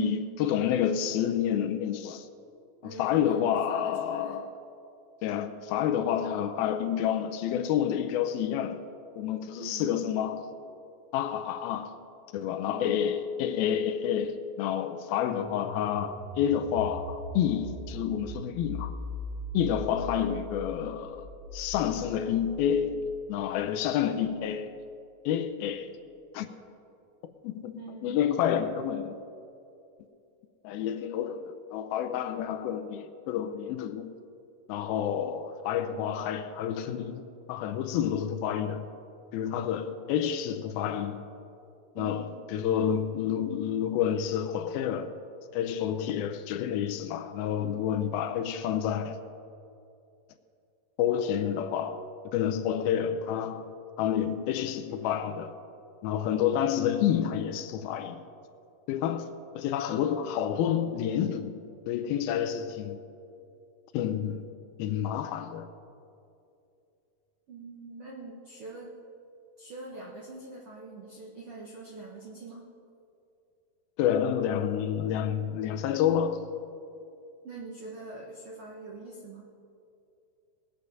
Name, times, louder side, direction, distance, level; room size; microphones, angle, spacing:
voice 1, 0.0-2.3 2.8-4.5 5.2-8.9 9.2-10.5 11.1-12.0 12.3-19.0 19.5-24.7 25.3-26.0 26.3-26.5 27.4-29.1 30.6-34.1 34.7-38.9 39.3-41.3 42.0-45.2 45.5-49.2 51.0-53.7 54.0-55.5 56.0-58.2 58.9-63.0 63.9-64.5 64.8-65.7 74.0-76.5, left 9 dB, 80° left, 2.3 m, -29 dB
voice 2, 2.8-4.4 9.6-10.1 12.7-13.1 19.9-20.2 27.8-28.3 35.9-36.3 42.0-42.3 67.5-68.9 69.6-72.7 77.4-79.5, right 3 dB, 80° right, 1.2 m, -44 dB
sound 1, 15.2-23.9, left 1 dB, 10° left, 3.5 m, -40 dB
20.0 x 8.4 x 5.4 m
omnidirectional pair, 4.5 m